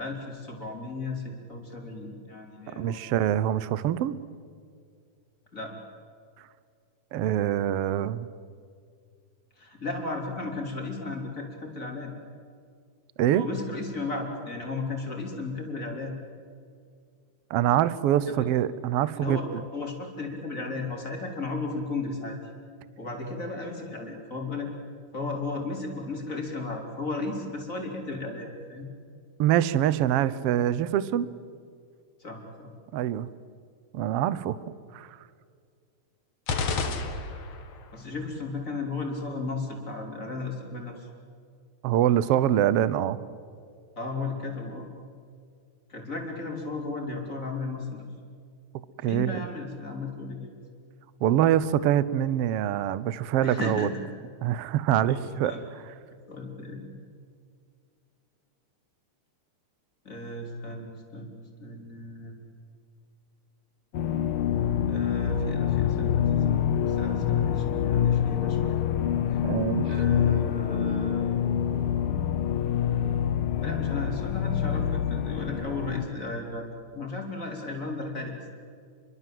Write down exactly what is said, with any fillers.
ألف وسبعمية ستة وسبعين يعني. مش هو مش واشنطن؟ لا آه... لا هو على فكرة ما كانش رئيسا عند كت- كتابة الإعلان. هو ايه؟ مسك رئيس فيما بعد، يعني هو ما كانش رئيس لما كتب الإعلان. انا عارفه يا اسطى جد... انا عارفه هو جدا. هو الشخص اللي كتب الإعلان، هو ساعتها كان عضو في الكونجرس عادي، وبعد كده بقى مسك إعلان. فهو بيقول لك فهو هو مسك مسك رئيس فيما بعد، فهو رئيس بس هو اللي كاتب الإعلان، فاهم؟ ماشي ماشي، انا عارف آه، جيفرسون. صح صح. ايوه انا عارفه. بس جيفرسون ده كان هو اللي صاغ النص بتاع الإعلان الاستقلال نفسه. هو اللي صاغ الاعلان، اه. اه هو اللي كتبه اه. كانت لجنة كده بس هو هو اللي يعتبر عامل النص نفسه. فين بقى اوكي. يا عم الأسئلة عمال تقول لي دي؟ والله يا اسطى تاهت مني، آه، بشوفها لك اهوت. معلش طب بقى. سؤال تاني. آه، استنى استنى استنى. آه، في في أسئلة لذيذة بس الأسئلة دي شكلي ماليش فيها شوية. آه، لا مش أنا السؤال ده محدش يعرفه. يقول لك أول رئيس، آه، أنا مش عارف مين رئيس أيرلندا الحالي أصلا.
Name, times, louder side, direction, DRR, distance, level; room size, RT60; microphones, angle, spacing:
voice 1, 0.0-3.0 5.5-5.8 9.6-12.1 13.3-16.2 18.3-18.4 19.2-19.4 19.7-22.4 23.0-24.7 25.1-28.9 32.2-32.7 37.9-41.1 44.0-44.9 45.9-48.0 49.0-50.5 53.4-54.0 55.0-55.6 56.3-56.9 60.0-62.3 64.9-68.8 69.9-71.4 73.6-78.4, left 3 dB, 25° left, 2 dB, 4.4 m, -35 dB
voice 2, 2.8-4.2 7.1-8.3 13.2-13.4 17.5-19.4 29.4-31.3 32.9-33.3 33.9-34.6 34.9-35.1 41.8-43.2 49.0-49.4 51.2-53.9 54.4-55.5 69.4-69.8, right 11 dB, 70° right, 16 dB, 1.5 m, -24 dB
sound 1, 36.5-37.8, left 4 dB, 55° left, 2.9 m, -30 dB
sound 2, 63.9-76.1, left 9 dB, 70° left, 1.3 m, -26 dB
29.5 x 23.5 x 7.8 m, 2.2 s
omnidirectional pair, 3.6 m